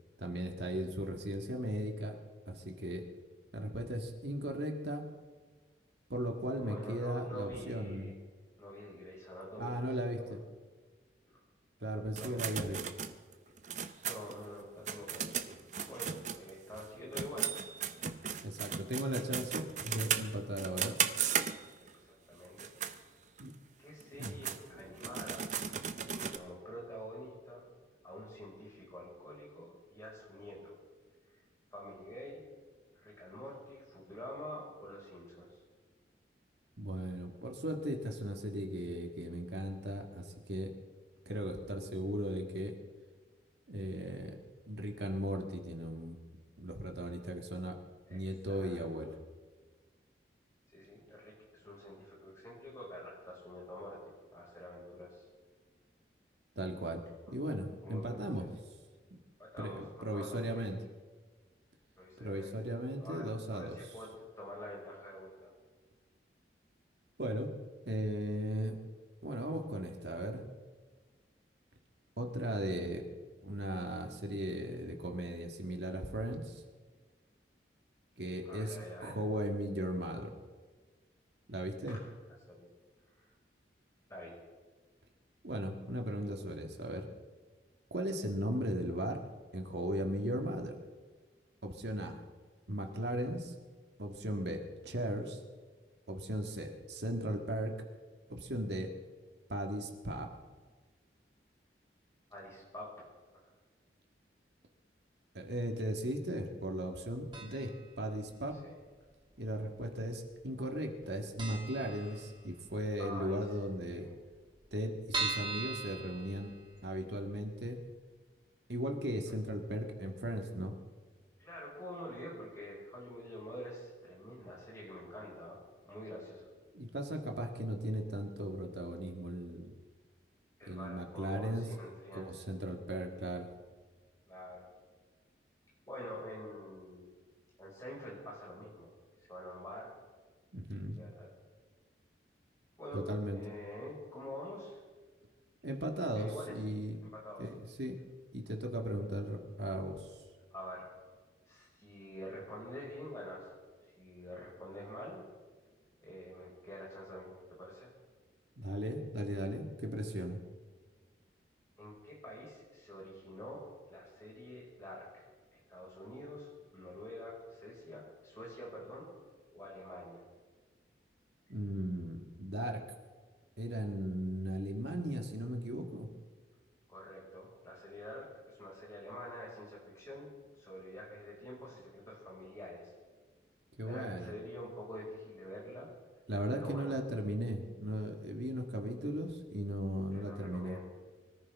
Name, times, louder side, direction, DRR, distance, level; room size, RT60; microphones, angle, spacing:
voice 1, 0.2-2.2 2.5-3.0 3.5-5.0 6.1-8.1 9.6-10.4 11.8-12.8 18.4-21.0 23.4-23.5 24.2-24.4 36.8-40.7 41.2-42.7 43.7-44.3 44.7-46.2 46.6-47.8 48.1-49.1 56.5-58.5 59.1-59.2 59.6-60.8 62.2-63.7 67.2-67.5 67.8-68.8 69.2-70.5 72.2-73.1 73.4-76.6 78.2-80.3 81.5-82.0 85.4-87.1 87.9-89.2 89.5-90.7 91.6-92.2 92.7-93.5 94.0-95.4 96.1-97.7 98.3-98.9 99.5-100.3 105.3-108.6 109.4-114.1 114.7-116.5 116.8-117.8 118.7-120.7 126.7-129.7 130.6-131.7 132.1-133.5 140.5-141.0 142.9-143.4 145.6-147.0 147.4-148.0 148.3-150.1 158.6-160.4 171.5-172.8 173.6-176.1 183.8-184.3 186.3-190.8, equal, 70° right, 4 dB, 1.7 m, -37 dB
voice 2, 6.6-8.1 8.6-9.9 10.2-10.4 12.1-12.9 14.0-15.5 15.8-17.5 22.0-22.7 23.8-25.5 26.0-27.6 28.0-30.8 31.7-32.4 33.0-35.6 48.1-48.2 48.5-49.1 50.7-54.0 54.3-55.2 57.3-57.4 57.8-58.6 59.4-60.8 62.0-62.5 63.0-65.5 78.4-79.2 81.9-82.1 82.5-82.7 83.1-83.2 84.1-84.4 102.3-103.0 103.4-103.5 108.5-108.7 111.7-112.0 113.0-113.4 113.8-114.1 121.4-126.5 130.6-132.3 134.3-134.7 135.9-137.2 137.6-138.9 139.3-139.9 141.0-141.3 142.8-144.8 146.1-146.6 147.0-147.5 150.5-150.9 151.5-153.5 154.0-155.2 156.0-157.9 161.8-169.1 169.5-170.2 176.9-180.3 180.6-182.9 183.8-185.9 186.5-187.0 190.1-190.8, equal, 15° left, -5 dB, 5.3 m, -47 dB
sound 1, 12.2-16.8 17.1-21.9 22.4-23.0 23.4-23.5 24.0-26.4, right 8 dB, 40° right, 0.6 m, -36 dB
sound 2, 107.3-107.9 108.1-108.2 109.2-109.9 110.1-110.3 110.6-110.7 111.0-111.1 111.4-112.7 113.1-113.2 113.4-113.5 113.7-113.8 114.3-117.0 117.4-117.5 117.9-118.0, right 4 dB, 25° right, 2.2 m, -39 dB
24.5 x 14.0 x 3.5 m, 1.4 s
head